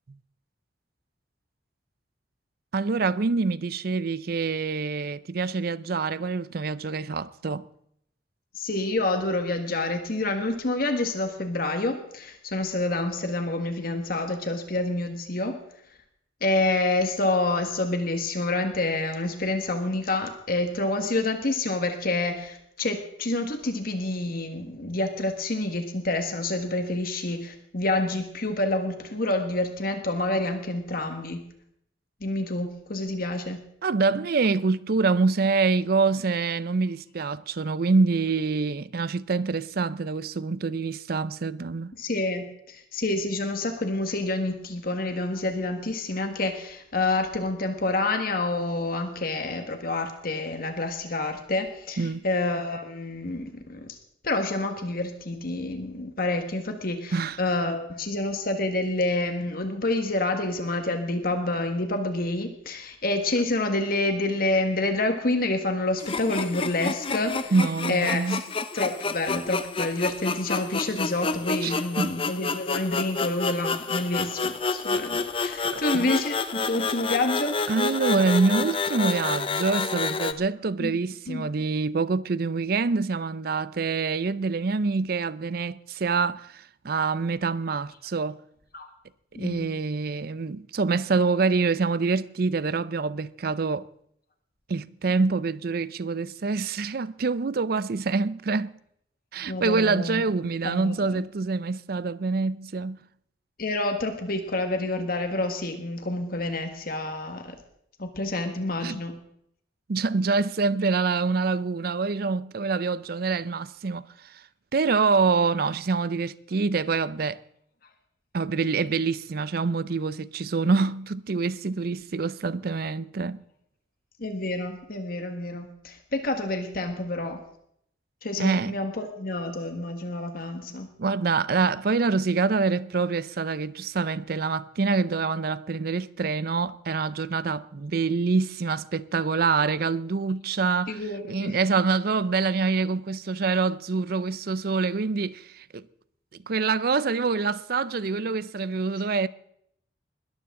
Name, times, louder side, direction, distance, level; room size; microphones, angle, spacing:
voice 1, 2.7-7.7 33.8-41.9 52.0-52.2 57.1-57.4 67.5-68.4 71.6-72.1 75.6-76.1 77.7-88.4 89.3-93.9 94.7-98.7 99.3-103.0 108.8-109.0 109.9-114.4 114.7-117.4 118.3-123.4 128.4-128.8 131.0-141.0 141.3-145.9 146.5-149.3, right 4 dB, 55° right, 0.5 m, -26 dB
voice 2, 8.5-15.6 16.4-31.4 32.2-33.6 42.0-54.0 54.2-67.5 67.9-68.4 68.7-77.6 80.8-80.9 81.3-81.5 88.7-88.9 89.3-89.7 99.5-100.2 100.6-101.2 103.6-107.5 108.0-109.1 124.2-127.4 128.2-130.9 140.9-141.6, left 2 dB, 55° left, 1.7 m, -28 dB
sound 1, 66.0-80.3, left 4 dB, 30° left, 0.7 m, -29 dB
21.0 x 13.5 x 3.8 m
head